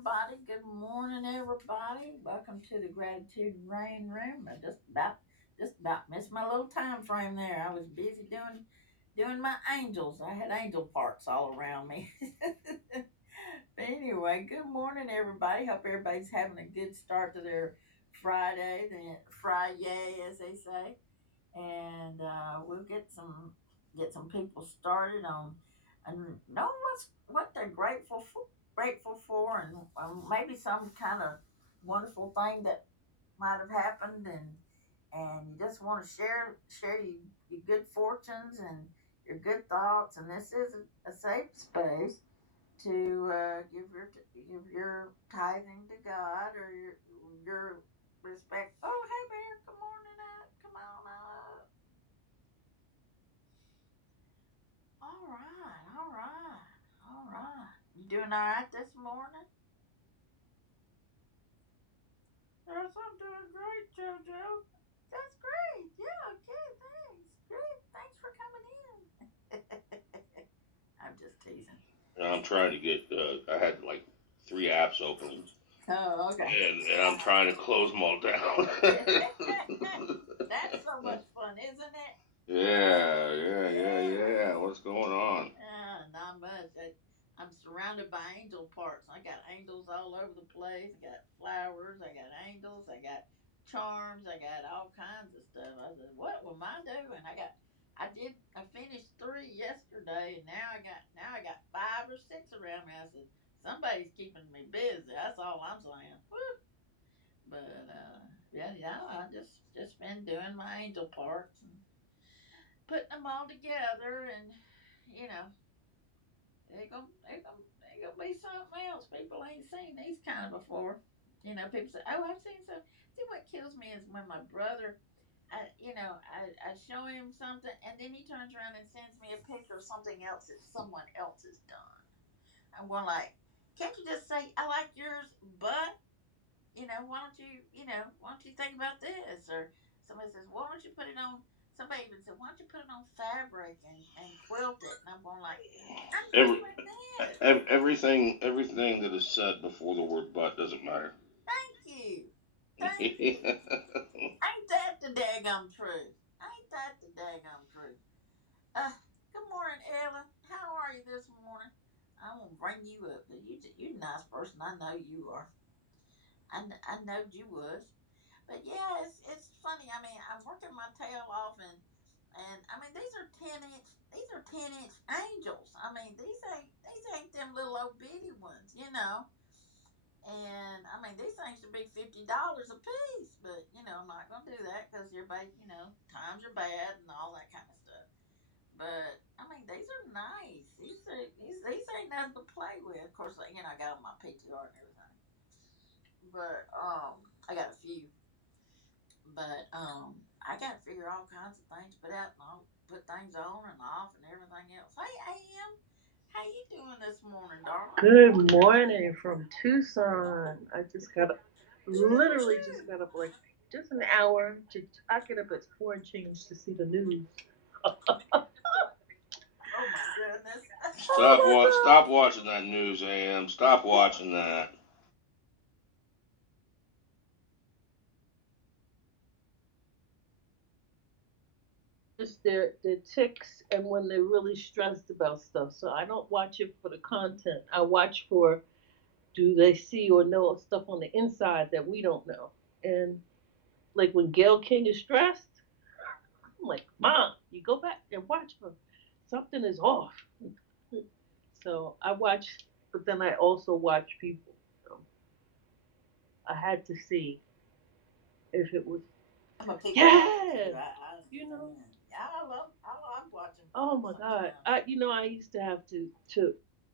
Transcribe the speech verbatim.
everybody. Good morning, everybody. Welcome to the Gratitude and Rain Room. I just about just about missed my little time frame there. I was busy doing doing my angels. I had angel parts all around me. But anyway, good morning, everybody. Hope everybody's having a good start to their Friday, the Friday, as they say. And uh, we'll get some get some people started on and know what's what they're grateful for, grateful for, and um, maybe some kind of wonderful thing that might have happened, and and you just want to share share your, your good fortunes and your good thoughts. And this is a, a safe space to uh, give your give your tithing to God, or your your respect. Oh, hey, Bear, good morning up. Come on up. All right, all right, all right. You doing all right this morning? Yes, I'm doing great, JoJo. That's great. Yeah, okay, thanks. Great. Thanks for coming in. I'm just teasing. I'm trying to get, uh, I had like three apps open. Oh, okay. And, and I'm trying to close them all down. That's so much fun, isn't it? Yeah, yeah, yeah, yeah. What's going on? Uh, not much. I, I'm surrounded by angel parts. I got angels all over the place. I got flowers. I got angels. I got charms. I got all kinds of stuff. I said, what am I doing? I got, I did, I finished three yesterday, and now I got, now I got five or six around me. I said, somebody's keeping me busy. That's all I'm saying. Woo. But uh, yeah, yeah, I just, just been doing my angel parts and putting them all together, and you know, they're gonna, they're gonna, they're gonna be something else. People ain't seen these kind before. You know, people say, "Oh, I've seen some." See, what kills me is when my brother, I, you know, I, I show him something, and then he turns around and sends me a picture of something else that someone else has done. I'm going like, can't you just say, "I like yours, but you know, why don't you, you know, why don't you think about this?" Or somebody says, "Why don't you put it on?" Somebody even said, "Why don't you put it on fabric and, and quilt it?" And I'm going like, I'm Every, doing this. Everything, everything that is said before the word "but" doesn't matter. Thank you. Thank you. Ain't that the daggum truth? Ain't that the daggum truth? Uh, good morning, Ella. How are you this morning? I want to bring you up, because you, you're a nice person. I know you are. I, I knowed you was. But yeah, it's it's funny. I mean, I'm working my tail off, and and I mean these are ten inch these are ten inch angels. I mean these ain't these ain't them little old bitty ones, you know. And I mean these things should be fifty dollars a piece, but you know I'm not gonna do that because everybody, you know, times are bad and all that kind of stuff. But I mean these are nice. These are these these ain't nothing to play with. Of course, you know I got on my P T R and everything, but um I got a few. But um, I got to figure all kinds of things, put out and I'll put things on and off and everything else. Hey, A M, how you doing this morning, darling? Good morning from Tucson. I just got up, literally just got up like just an hour. To, I get up at four and change to see the news. Oh my goodness! Stop, oh wa- stop watching that news, A M. Stop watching that. Their, their ticks and when they're really stressed about stuff. So I don't watch it for the content. I watch for, do they see or know stuff on the inside that we don't know? And like when Gayle King is stressed, I'm like, Mom, you go back and watch her. Something is off. So I watch, but then I also watch people. So I had to see if it was, yeah, you know. I love, I love watching. Oh my God! I, you know, I used to have to, to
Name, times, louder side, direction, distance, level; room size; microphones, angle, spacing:
voice 1, 0.0-5.1 5.6-8.6 9.2-13.0 13.3-17.7 18.1-20.9 21.5-23.5 23.9-25.5 26.0-28.4 28.8-31.4 31.8-32.8 33.4-34.6 35.1-38.9 39.3-42.2 42.8-44.1 44.3-47.8 48.2-51.6 55.0-59.4 62.7-64.6 65.1-67.2 67.5-69.0 69.5-69.8 71.0-71.8 74.5-74.7 75.4-75.5 75.9-77.3 78.8-80.0 80.5-82.1 82.6-83.0 83.6-84.4 85.6-86.9 87.4-93.2 93.7-97.5 98.0-103.2 103.6-106.5 107.5-111.8 112.3-115.5 116.7-121.0 121.4-122.8 123.2-124.9 125.5-131.8 132.7-133.3 133.8-135.9 136.8-139.7 140.1-141.4 141.8-147.4 151.5-152.3 152.8-153.4 154.4-156.1 156.4-158.0 158.7-159.0 159.3-161.7 162.2-165.5 166.5-167.8 168.5-171.8 172.3-173.8 174.1-179.2 180.2-188.0 188.7-195.1 196.2-198.1 199.2-202.6 202.9-205.8 206.3-208.0 211.9-213.4 219.7-221.5 259.6-260.3 260.5-261.2 261.5-264.0 264.3-264.6, left 2 dB, 35° left, 0.4 m, -39 dB
voice 2, 72.2-74.0 74.5-75.4 76.5-79.5 80.0-80.1 81.0-81.2 82.5-85.5 145.8-146.6 147.2-151.1 152.8-154.3 221.2-224.7, left 6 dB, 65° left, 0.8 m, -27 dB
voice 3, 207.6-211.3 211.9-212.6 212.9-213.3 213.7-214.8 215.1-217.2 217.8-218.9 219.6-220.2 221.1-222.0 232.2-238.6 239.3-242.5 242.8-243.2 244.0-245.4 246.0-246.1 246.6-248.7 249.3-250.1 250.4-250.5 250.9-251.0 251.6-252.6 253.1-254.4 256.5-257.4 258.5-259.0 260.0-260.7 261.3-261.7 263.7-266.6, right 9 dB, 85° right, 0.9 m, -27 dB
2.1 x 2.0 x 3.5 m
omnidirectional pair, 1.3 m